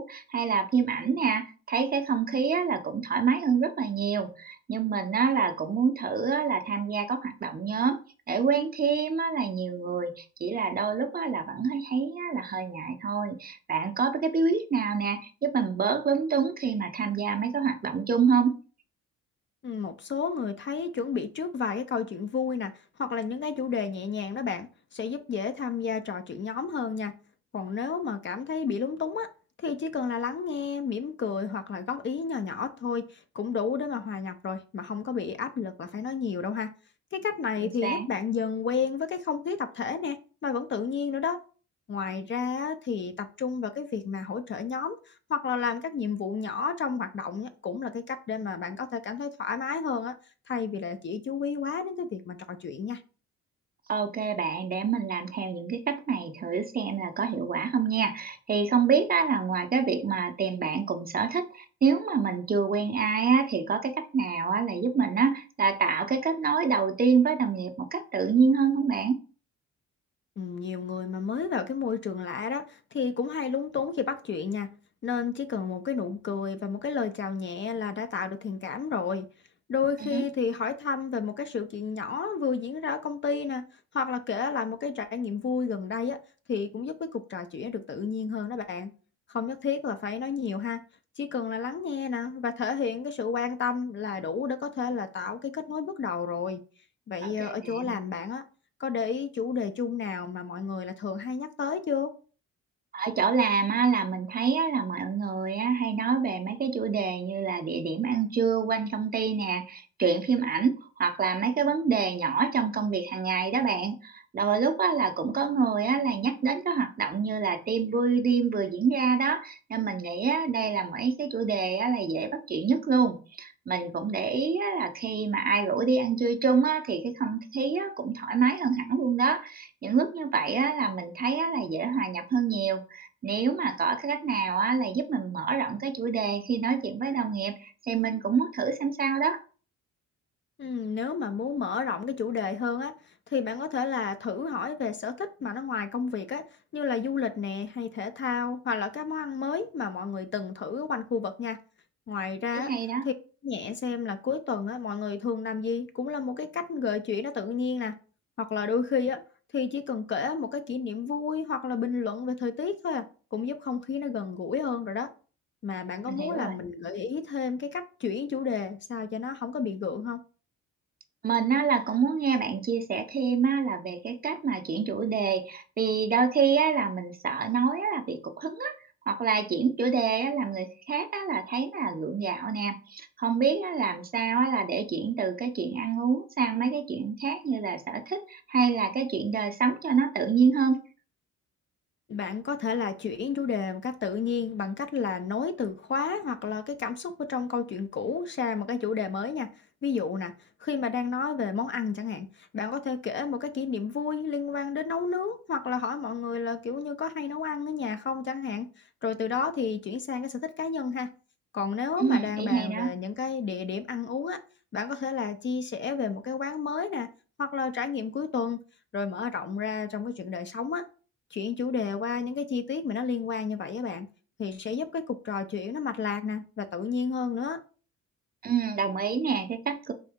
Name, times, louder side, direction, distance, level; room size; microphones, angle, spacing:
voice 1, 0.0-8.0 8.3-18.6 37.6-38.1 53.9-69.2 80.0-80.2 97.2-98.0 102.9-139.4 152.5-153.0 166.1-166.6 171.2-178.8 179.1-190.8 212.0-212.9 228.4-229.9, right 6 dB, 30° right, 0.5 m, -27 dB
voice 2, 19.6-22.7 23.0-27.1 27.5-29.3 29.6-36.7 37.1-41.4 41.9-50.1 50.5-53.0 70.4-74.7 75.0-79.3 79.7-83.6 83.9-86.2 86.5-88.9 89.3-90.8 91.2-96.6 97.1-98.4 98.8-102.1 140.6-142.9 143.3-146.4 146.7-151.6 152.1-152.7 153.0-153.1 153.4-157.9 158.4-159.2 159.5-163.0 163.3-165.1 165.6-170.2 192.1-199.5 199.8-200.3 200.6-211.1 211.5-214.4 214.7-217.1 217.4-218.6 218.9-220.9 221.3-224.1 224.4-227.6, left 6 dB, 40° left, 0.4 m, -31 dB
3.8 x 2.7 x 3.5 m
cardioid pair, 90°, 30 cm